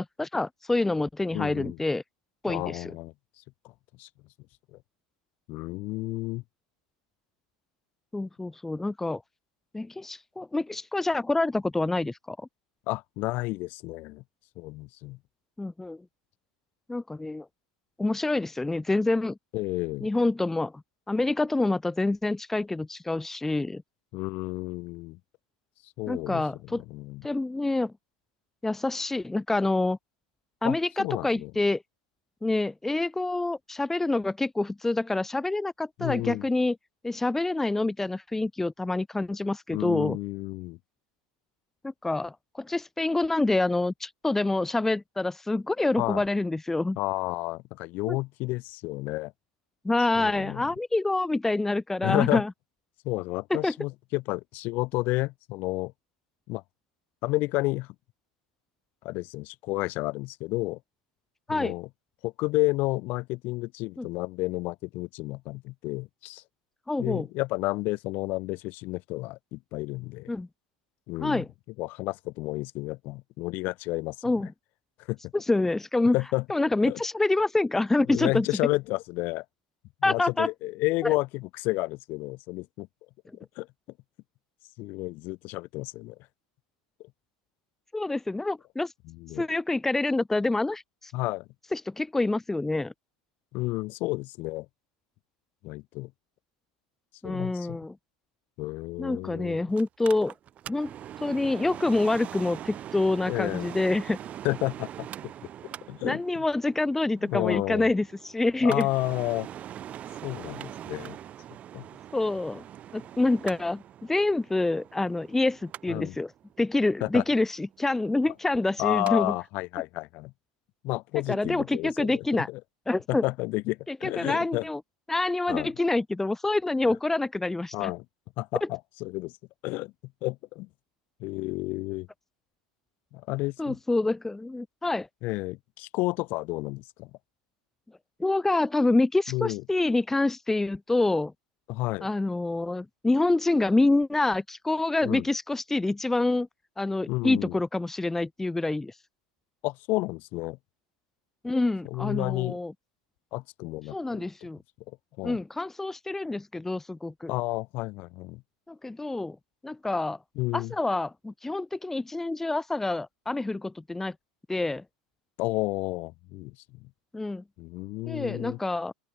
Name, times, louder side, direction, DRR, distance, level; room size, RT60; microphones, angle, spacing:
voice 1, 0.0-2.0 2.4-2.9 8.1-9.2 9.7-12.4 15.6-16.0 16.9-17.5 18.0-19.4 20.0-20.8 21.1-23.8 26.1-26.8 27.2-27.9 28.6-30.0 30.6-31.8 32.4-36.8 37.0-40.2 41.8-47.0 48.1-48.2 49.8-52.5 53.5-53.7 61.5-61.7 64.0-64.1 66.9-67.3 70.3-70.5 71.2-71.5 74.2-74.5 75.3-76.1 76.5-78.4 80.0-80.5 81.0-81.1 87.9-88.9 89.4-91.1 91.7-92.9 97.2-98.0 99.0-100.3 100.7-100.9 101.2-104.2 106.0-108.9 112.1-112.6 112.9-116.3 116.6-119.3 121.3-122.5 122.9-123.2 123.9-124.8 125.1-127.9 133.6-135.1 138.2-141.3 142.0-146.5 146.8-148.9 151.4-152.7 153.9-154.6 155.2-157.3 158.7-159.4 159.6-160.2 160.5-164.1 164.5-164.8 167.1-167.4 168.1-168.9, left 2 dB, 10° left, 1.3 m, -27 dB
voice 2, 1.3-1.8 2.5-3.1 4.0-4.1 4.7-4.8 5.5-6.4 12.9-14.2 14.6-15.2 19.5-20.1 24.1-25.2 25.8-26.4 26.9-27.2 30.6-31.5 36.0-36.4 39.7-40.8 46.0-46.2 47.0-49.3 50.2-50.6 52.0-52.4 53.0-55.9 56.5-56.6 57.2-57.9 59.0-60.8 61.5-61.9 62.2-66.4 67.0-70.3 71.1-71.4 71.8-74.3 75.1-75.3 76.1-76.4 76.8-77.0 78.1-79.4 80.0-82.9 83.4-83.7 84.8-86.1 87.0-87.1 89.1-89.5 91.1-91.5 93.5-94.7 95.6-96.1 97.2-97.8 98.6-99.6 103.3-103.7 104.4-105.3 105.6-106.2 107.2-107.9 108.6-109.5 110.2-111.2 111.7-111.8 115.9-116.1 117.0-117.2 118.8-120.3 120.8-122.6 123.1-124.6 125.5-125.7 127.7-128.0 128.4-129.3 129.6-129.9 130.2-130.7 131.2-132.1 133.1-133.8 135.2-137.1 139.3-139.6 141.7-142.1 145.0-145.2 147.1-147.6 149.6-150.6 151.8-152.6 153.3-154.2 155.2-155.4 157.3-158.4 160.4-160.7 165.4-166.9 167.6-168.6, left 21 dB, 55° left, 2.9 m, -31 dB
Mechanical fan, 99.8-119.1 119.5-119.6, right 11 dB, 40° right, 7.5 m, -43 dB
open air
hypercardioid pair, 100°, 4 cm